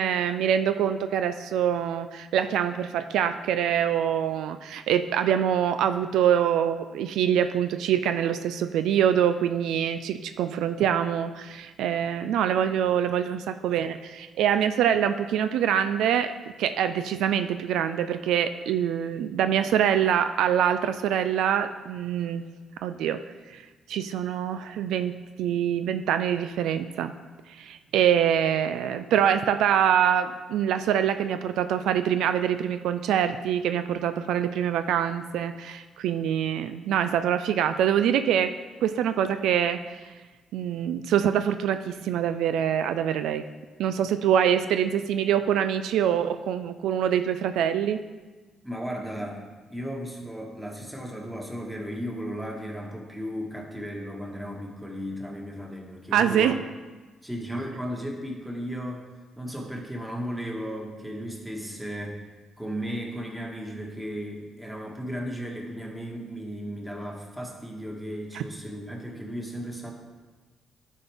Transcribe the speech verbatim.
Eh, mi rendo conto che adesso la chiamo per far chiacchiere o e abbiamo avuto i figli appunto circa nello stesso periodo, quindi ci, ci confrontiamo. Eh, no, le voglio, le voglio un sacco bene. E a mia sorella un pochino più grande, che è decisamente più grande, perché il- da mia sorella all'altra sorella, mm, oddio, ci sono venti, venti anni di differenza. E- però è stata la sorella che mi ha portato a fare i primi, a vedere i primi concerti, che mi ha portato a fare le prime vacanze, quindi no, è stata una figata. Devo dire che questa è una cosa che mh, sono stata fortunatissima ad avere, ad avere lei. Non so se tu hai esperienze simili o con amici o, o con, con uno dei tuoi fratelli. Ma guarda, io ho vissuto la stessa cosa tua, solo che ero io quello là che era un po' più cattivello quando eravamo piccoli tra me e mio fratello. Perché io Ah sì? tipo, sì, diciamo che quando si è piccoli io non so perché, ma non volevo che lui stesse con me e con i miei amici perché eravamo più grandicelli e quindi a me mi, mi dava fastidio che ci fosse lui, anche perché lui è sempre stato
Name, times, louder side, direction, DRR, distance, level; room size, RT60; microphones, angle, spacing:
voice 1, 0.0-16.3 16.6-22.4 22.8-23.2 23.5-23.6 23.9-27.1 27.5-40.1 40.5-43.4 43.8-48.0 56.1-56.5 68.3-68.4, right 9 dB, 85° right, 10 dB, 0.3 m, -25 dB
voice 2, 48.6-49.4 49.7-56.6 57.2-59.1 59.4-62.2 62.6-69.9, equal, 5° right, 0 dB, 1.5 m, -35 dB
11.5 x 4.3 x 3.5 m, 1.3 s
cardioid pair, 90°, 0 cm